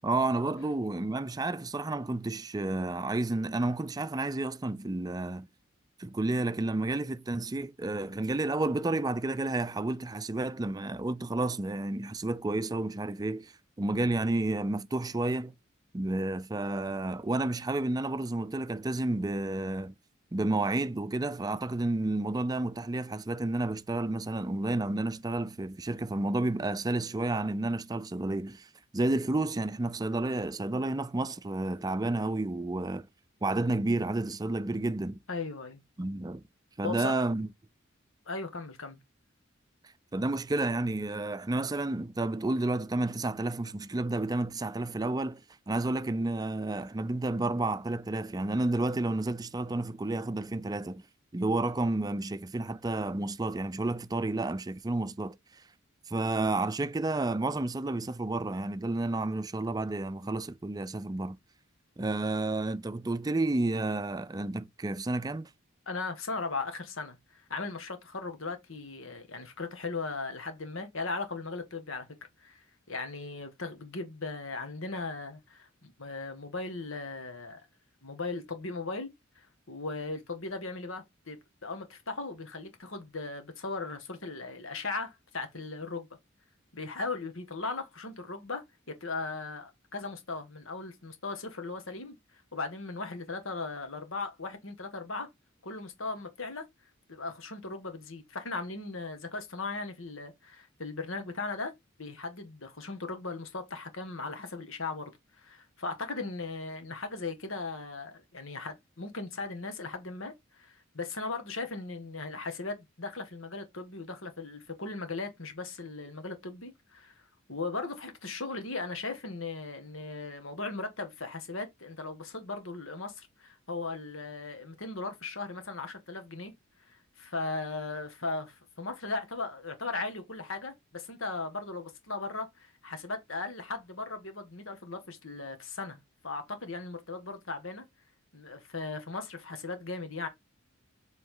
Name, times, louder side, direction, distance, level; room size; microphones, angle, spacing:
voice 1, 0.0-5.5 6.0-15.5 15.9-19.9 20.3-33.1 33.4-35.2 36.0-36.4 36.8-37.5 40.1-45.4 45.7-51.0 51.3-55.6 56.1-61.4 62.0-65.5, right 2 dB, 20° right, 0.5 m, -31 dB
voice 2, 35.3-35.8 36.8-37.3 38.3-39.0 65.9-67.2 67.5-72.1 72.4-72.6 72.9-77.6 78.0-86.1 86.7-92.2 92.5-95.3 95.6-96.7 97.1-101.7 102.0-105.1 105.4-117.1 117.5-126.5 127.2-137.9 138.3-140.3, left 3 dB, 80° left, 1.8 m, -37 dB
7.7 x 3.9 x 3.9 m
head